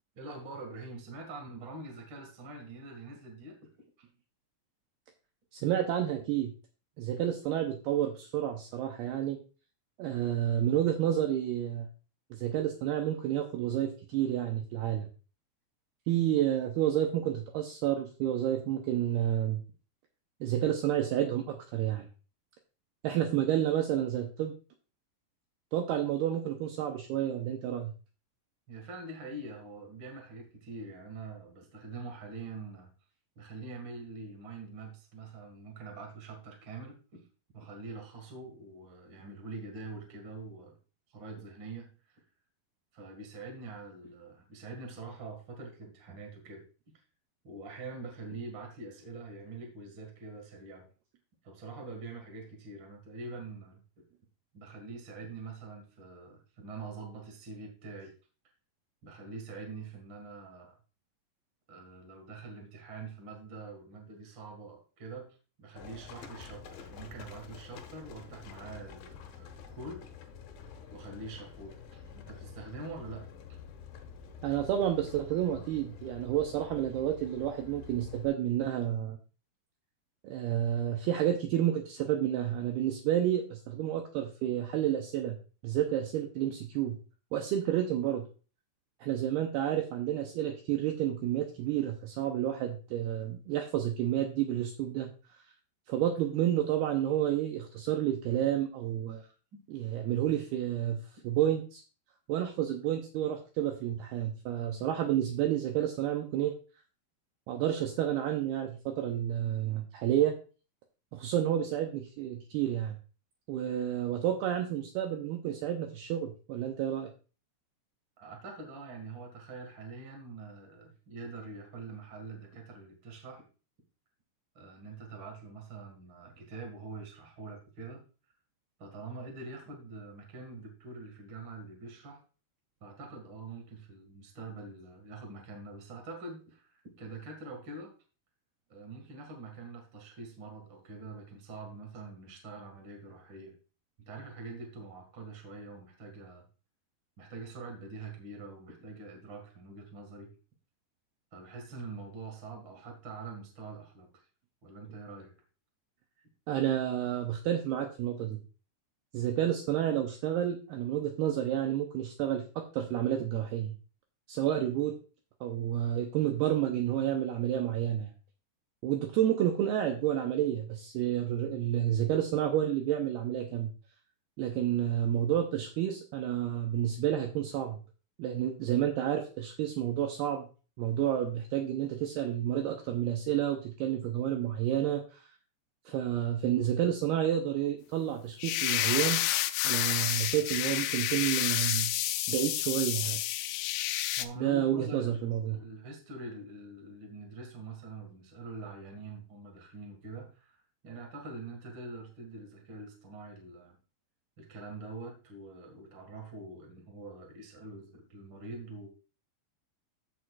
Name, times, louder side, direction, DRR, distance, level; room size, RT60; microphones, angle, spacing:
voice 1, 0.1-3.6 28.7-32.9 33.3-37.2 37.5-40.7 41.1-42.2 42.9-46.6 47.4-50.8 51.4-53.8 54.5-58.1 59.0-60.8 61.7-65.3 65.6-70.0 70.9-73.6 118.2-123.4 124.5-128.0 128.8-132.2 132.8-137.9 138.7-143.5 144.0-146.4 147.2-150.3 151.3-154.2 154.6-155.3 194.2-203.8 204.4-208.9, right 3 dB, 55° right, 2 dB, 1.3 m, -45 dB
voice 2, 5.5-6.5 7.0-9.4 10.0-11.9 12.3-15.1 16.1-19.6 20.4-22.1 23.0-24.5 25.7-27.9 74.4-79.2 80.2-85.4 85.6-87.0 87.3-88.2 89.0-95.1 95.9-99.2 99.7-101.0 101.2-101.8 102.3-106.5 107.5-110.3 111.1-113.0 113.5-117.1 156.5-158.4 159.1-163.8 164.3-164.9 165.4-168.1 168.8-173.7 174.4-177.8 178.2-180.4 180.8-185.2 185.9-189.2 189.6-191.9 192.3-193.2 194.4-195.6, right 11 dB, 85° right, 3 dB, 2.3 m, -30 dB
Livestock farm animals working animals, 65.8-78.3, left 7 dB, 70° left, 2.4 m, -48 dB
sound 1, 188.4-194.3, left 15 dB, 85° left, 2.9 m, -30 dB
14.5 x 6.1 x 2.4 m, 0.35 s
omnidirectional pair, 5.5 m